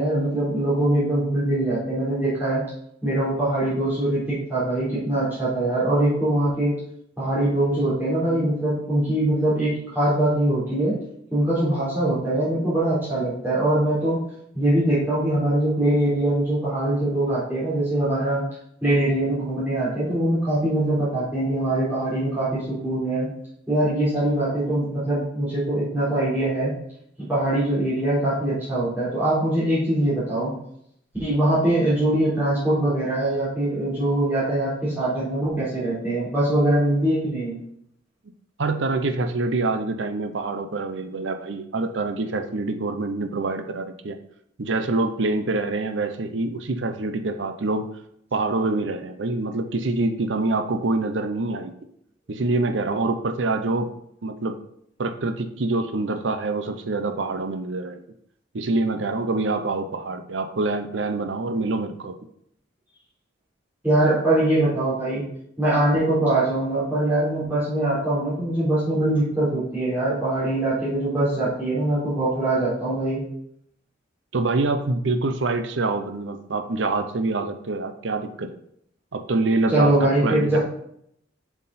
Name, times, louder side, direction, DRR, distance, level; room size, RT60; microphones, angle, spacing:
voice 1, 0.0-2.6 3.0-6.7 7.2-10.9 11.3-14.2 14.5-18.4 18.8-23.3 23.7-26.7 27.2-30.5 31.2-37.6 63.8-65.2 65.6-73.2 79.7-80.6, right 1 dB, 10° right, -11 dB, 3.5 m, -22 dB
voice 2, 38.6-44.2 44.6-47.9 48.3-51.7 52.3-53.9 54.2-54.6 55.0-58.0 58.5-62.2 74.3-78.6 79.1-80.6, right 3 dB, 75° right, 8 dB, 0.7 m, -25 dB
7.5 x 6.0 x 4.2 m, 0.71 s
head